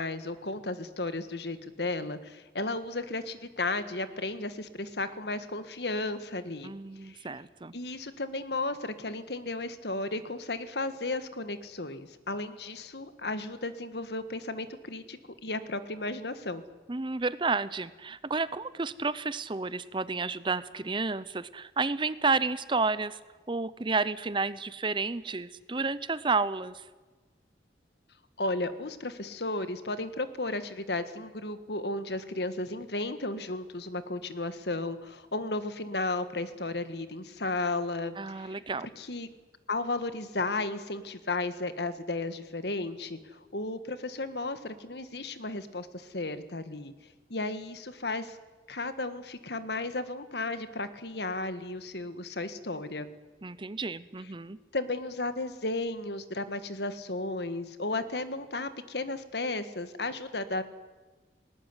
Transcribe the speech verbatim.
ou conta as histórias do jeito dela, ela usa a criatividade e aprende a se expressar com mais confiança ali. Hum, certo. E isso também mostra que ela entendeu a história e consegue fazer as conexões. Além disso, ajuda a desenvolver o pensamento crítico e a própria imaginação. Hum, verdade. Agora, como que os professores podem ajudar as crianças a inventarem histórias ou criarem finais diferentes durante as aulas? Olha, os professores podem propor atividades em grupo onde as crianças inventam juntos uma continuação ou um novo final para a história lida em sala, Ah, legal. porque ao valorizar e incentivar as, as ideias diferentes, o professor mostra que não existe uma resposta certa ali. E aí isso faz cada um ficar mais à vontade para criar ali o seu, a sua história. Entendi. Uhum. Também usar desenhos, dramatizações ou até montar pequenas peças ajuda a dar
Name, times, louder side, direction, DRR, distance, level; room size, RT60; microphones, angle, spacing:
voice 1, 0.0-6.7 7.0-7.3 7.7-16.6 28.4-38.6 39.0-39.3 39.7-46.9 47.3-48.4 48.7-53.1 54.7-60.6, left 2 dB, 70° left, 11 dB, 1.6 m, -34 dB
voice 2, 6.6-7.8 16.9-23.2 23.5-26.8 38.2-38.9 53.4-54.6, right 4 dB, 25° right, 16 dB, 0.6 m, -31 dB
19.0 x 19.0 x 9.8 m, 1.3 s
head